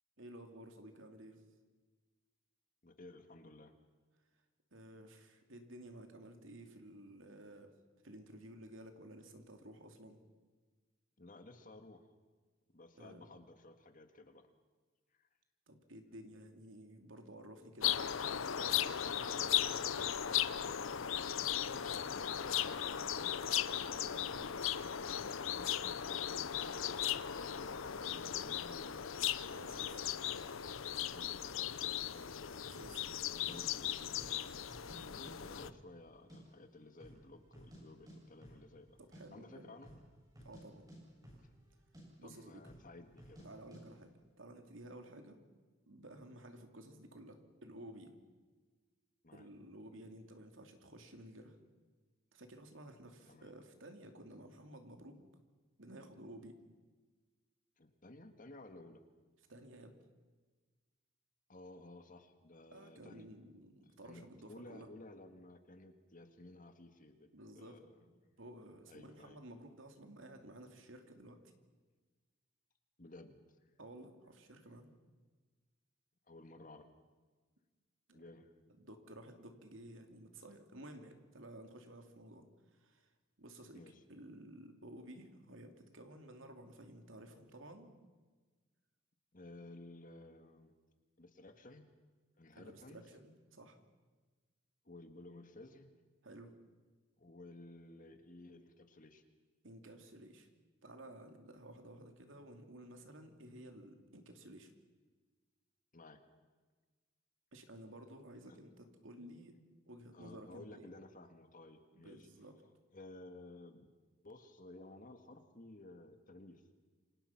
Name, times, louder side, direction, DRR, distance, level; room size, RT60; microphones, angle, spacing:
voice 1, 0.2-1.4 4.7-7.7 8.0-10.2 13.0-13.3 15.7-20.1 24.2-24.5 29.5-30.0 32.7-33.1 39.1-39.8 40.4-40.9 42.2-42.6 43.4-45.4 45.9-48.1 49.3-51.6 52.3-55.2 55.8-56.6 59.5-59.9 62.7-64.9 67.3-71.4 73.8-74.9 78.1-78.2 78.8-83.1 83.4-83.8 84.1-87.9 92.6-93.8 96.2-96.5 99.6-100.5 100.8-104.7 107.5-109.5 109.8-110.9 111.9-112.5, right 1 dB, 70° right, 5 dB, 2.9 m, -54 dB
voice 2, 2.8-3.7 11.2-12.1 12.7-14.4 15.1-15.3 21.4-24.4 24.8-29.9 31.0-32.4 33.2-39.0 39.3-40.0 42.2-43.4 49.2-49.5 53.3-53.5 57.8-59.0 61.5-63.2 63.8-67.3 67.6-67.8 68.9-69.4 73.0-73.4 76.3-76.9 78.1-78.5 83.7-84.0 89.3-90.7 91.2-91.9 92.4-93.0 94.9-95.9 97.2-99.2 105.9-106.2 108.5-108.6 110.1-112.3 112.9-113.9 114.2-116.6, left 2 dB, 40° left, 7 dB, 1.8 m, -55 dB
sound 1, 17.8-35.7, left 10 dB, 80° left, 0.7 m, -37 dB
sound 2, 32.8-33.0 33.5-33.6 34.1-34.4 34.7-35.3 35.6-36.4 36.7-36.8 37.0-37.8 38.1-38.2 38.4-38.6 38.9-39.2 39.7-40.0 40.3-40.6 40.9-41.7 41.9-42.1 42.6-42.9 43.2-43.5 43.7-43.8, equal, 20° right, 7.6 m, -55 dB
28.5 x 25.5 x 6.0 m, 1.4 s
head